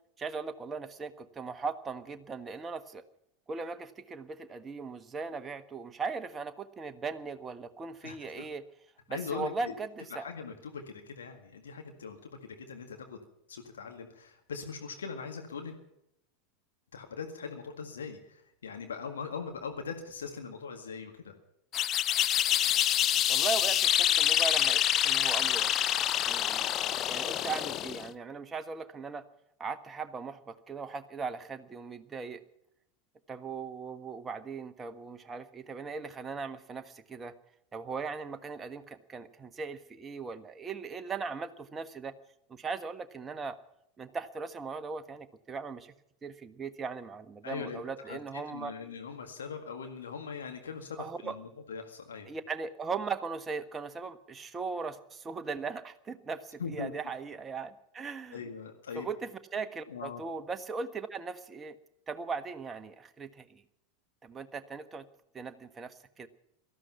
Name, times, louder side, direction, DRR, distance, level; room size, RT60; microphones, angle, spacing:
voice 1, 0.2-3.1 3.5-8.6 9.1-10.3 23.3-26.7 27.1-29.3 29.6-32.4 33.3-37.3 37.7-42.1 42.5-43.6 44.0-45.9 46.2-48.8 51.0-51.4 52.3-58.4 58.9-61.8 62.1-63.6 64.2-65.0 65.3-66.3, right 4 dB, 20° right, 8 dB, 1.3 m, -38 dB
voice 2, 8.0-8.5 9.1-9.7 10.1-15.8 16.9-21.3 47.4-52.3 56.6-56.9 58.3-59.1 59.9-60.2, left 5 dB, 75° left, 4 dB, 1.9 m, -41 dB
sound 1, 21.7-28.1, left 11 dB, 40° left, 0.6 m, -27 dB
18.0 x 13.5 x 5.8 m, 0.79 s
figure-of-eight pair, 85°, 0 cm